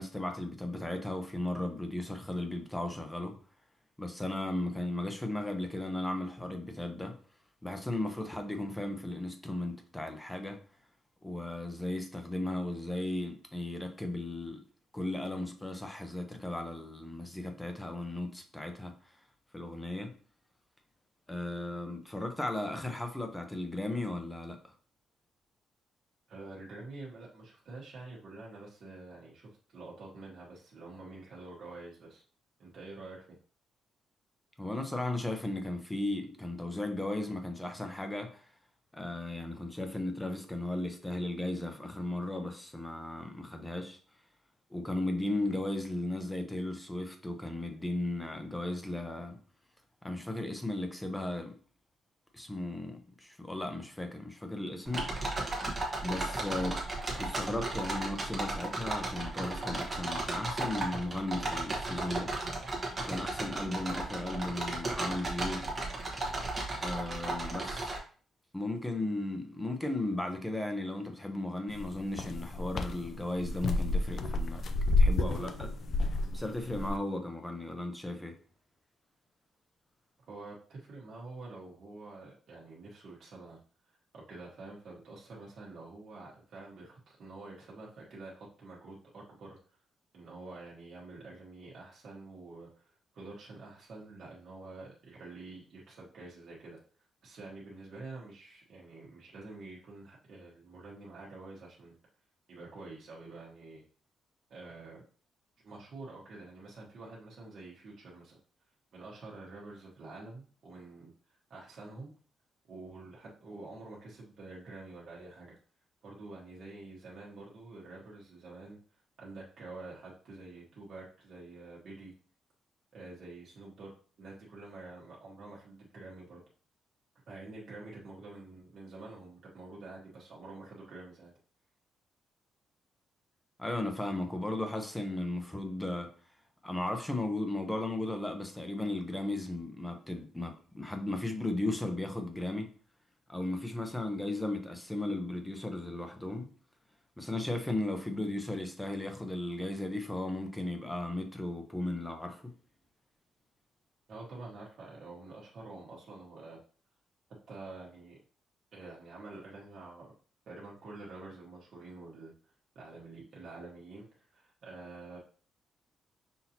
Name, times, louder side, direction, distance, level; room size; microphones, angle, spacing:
voice 1, 0.0-3.4 4.0-7.2 7.6-10.6 11.2-14.6 14.9-18.9 19.5-20.1 21.3-24.6 34.6-38.4 38.9-44.0 44.7-49.4 50.0-51.5 52.3-55.1 56.0-56.8 57.1-62.3 63.0-65.7 66.8-68.0 68.5-74.6 74.9-75.7 76.3-78.4 133.6-136.1 136.6-142.7 143.3-146.5 147.2-152.5, left 1 dB, 10° left, 0.7 m, -36 dB
voice 2, 26.3-32.2 32.6-33.4 80.3-83.6 84.1-89.6 90.1-96.8 97.2-101.9 102.5-103.8 104.5-105.0 105.6-108.4 108.9-111.1 111.5-112.1 112.7-115.6 116.0-118.8 119.2-122.1 122.9-123.9 124.2-126.4 127.3-131.3 154.1-156.6 157.5-158.2 158.7-160.1 160.5-162.3 162.7-165.2, right 2 dB, 55° right, 1.3 m, -48 dB
sound 1, 54.9-68.0, right 2 dB, 25° right, 1.1 m, -35 dB
sound 2, 71.7-76.9, left 2 dB, 50° left, 0.4 m, -30 dB
5.8 x 2.8 x 2.8 m
cardioid pair, 140°, 0 cm